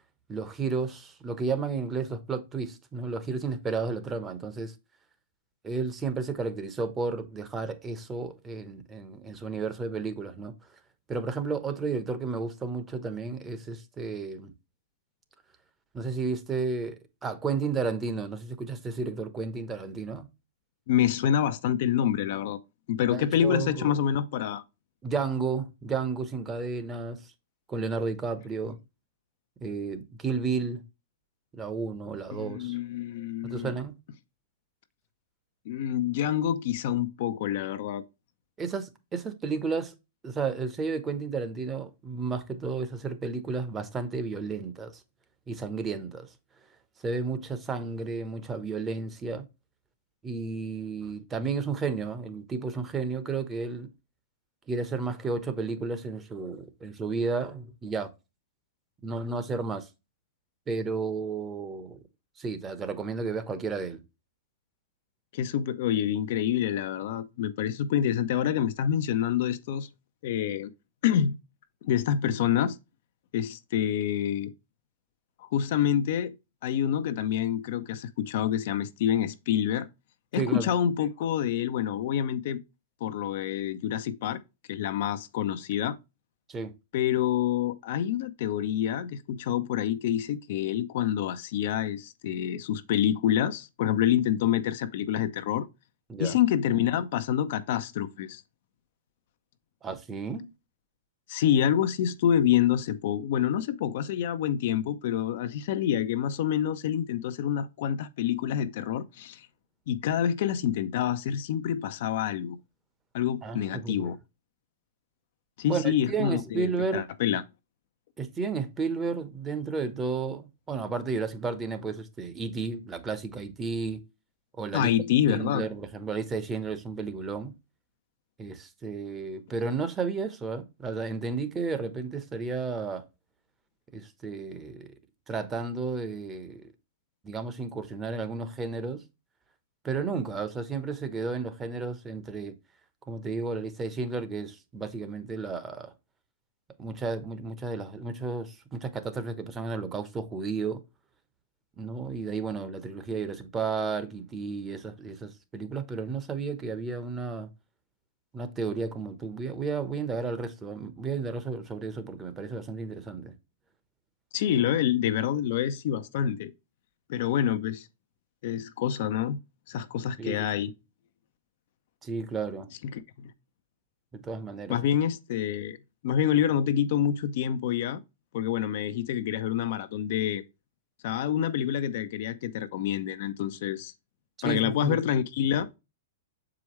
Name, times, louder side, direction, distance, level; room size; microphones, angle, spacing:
voice 1, 0.3-4.7 5.6-10.5 11.1-14.5 15.9-20.3 23.1-23.9 25.0-27.3 27.7-28.8 29.6-30.8 31.5-32.8 33.4-34.0 38.6-39.9 40.2-45.0 45.5-46.3 47.0-49.4 50.2-53.9 54.7-58.1 59.0-59.9 60.7-62.0 62.4-64.0 80.3-80.7 86.5-86.7 96.1-96.4 99.8-100.5 113.4-114.1 115.6-117.0 118.2-124.0 124.6-124.9 125.3-127.5 128.4-133.0 133.9-134.9 135.3-136.6 137.2-139.0 139.8-142.5 143.1-145.9 146.8-150.8 151.8-157.5 158.3-163.3 170.2-170.5 172.0-172.7 174.1-174.8 184.4-185.0, right 4 dB, 20° right, 1.0 m, -32 dB
voice 2, 20.9-22.6 22.9-24.6 32.3-33.7 35.7-38.0 65.3-69.9 70.2-70.7 71.0-71.4 71.8-72.8 73.3-74.5 75.4-76.4 76.6-79.9 80.3-82.6 83.0-84.4 84.7-86.0 86.9-95.7 96.2-98.4 101.3-109.5 109.9-112.6 113.1-114.2 115.6-117.4 124.7-125.7 164.3-166.5 167.1-167.9 168.4-169.4 169.7-170.7 172.8-173.3 174.7-175.8 176.0-178.0 178.3-180.4 181.0-183.9 184.4-185.8, left 10 dB, 60° left, 0.7 m, -27 dB
6.9 x 4.9 x 3.1 m
hypercardioid pair, 120°, 0 cm